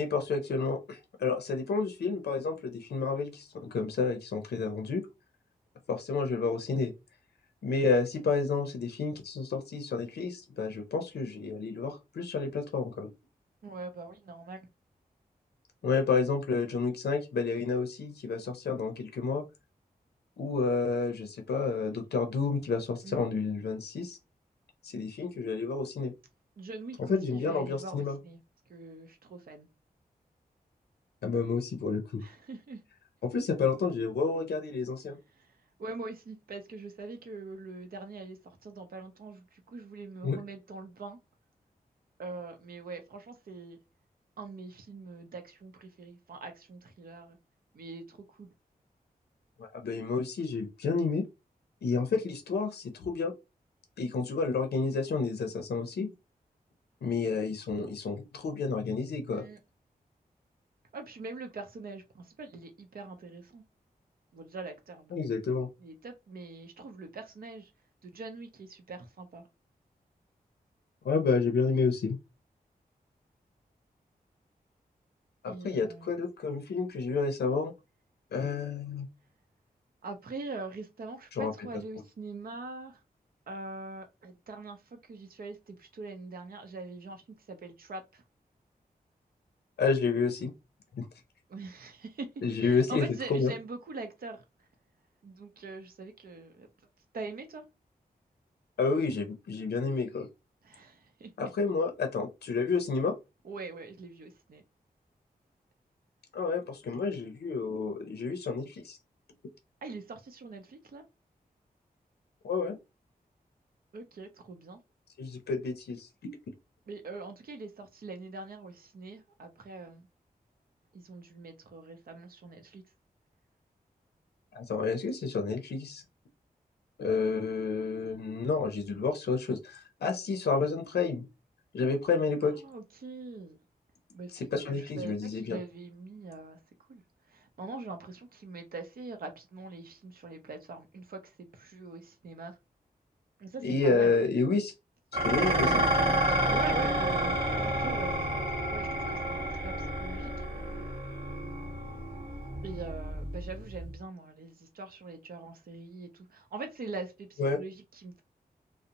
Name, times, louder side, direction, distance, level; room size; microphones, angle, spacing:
voice 1, 0.0-5.0 5.9-6.9 7.6-13.1 15.8-19.4 20.4-24.2 24.8-26.1 27.1-28.2 31.2-32.2 33.2-35.2 40.2-40.4 49.7-51.2 51.8-53.3 54.0-56.1 57.0-59.4 65.1-65.7 71.0-72.2 75.4-77.7 78.3-79.1 81.3-81.5 89.8-90.5 91.0-91.1 92.4-93.0 93.3-93.5 98.8-100.3 101.4-103.1 106.3-109.0 112.4-112.8 115.2-116.1 124.5-126.0 127.0-131.2 131.7-132.5 134.3-135.6 143.6-144.7 145.2-145.8 157.4-157.6, left 4 dB, 85° left, 0.5 m, -30 dB
voice 2, 13.6-14.7 23.0-23.2 26.6-28.4 28.7-29.7 32.2-32.8 35.3-41.2 42.2-43.8 44.4-47.4 47.7-48.5 59.3-59.6 60.9-63.6 64.3-65.2 65.8-67.7 68.0-69.5 75.5-76.2 80.0-83.0 83.5-88.2 91.5-92.3 92.6-94.7 95.2-96.7 97.1-97.6 100.6-101.5 103.4-104.6 109.8-111.0 113.9-114.8 116.9-120.1 120.9-122.8 132.4-133.6 134.1-136.6 136.9-142.6 143.4-144.1 146.5-148.2 148.5-150.5 152.6-158.2, right 3 dB, 65° right, 0.6 m, -43 dB
Dishes pots and pans, 145.1-153.9, right 1 dB, 35° right, 1.0 m, -30 dB
2.4 x 2.0 x 2.8 m
cardioid pair, 55°, 16 cm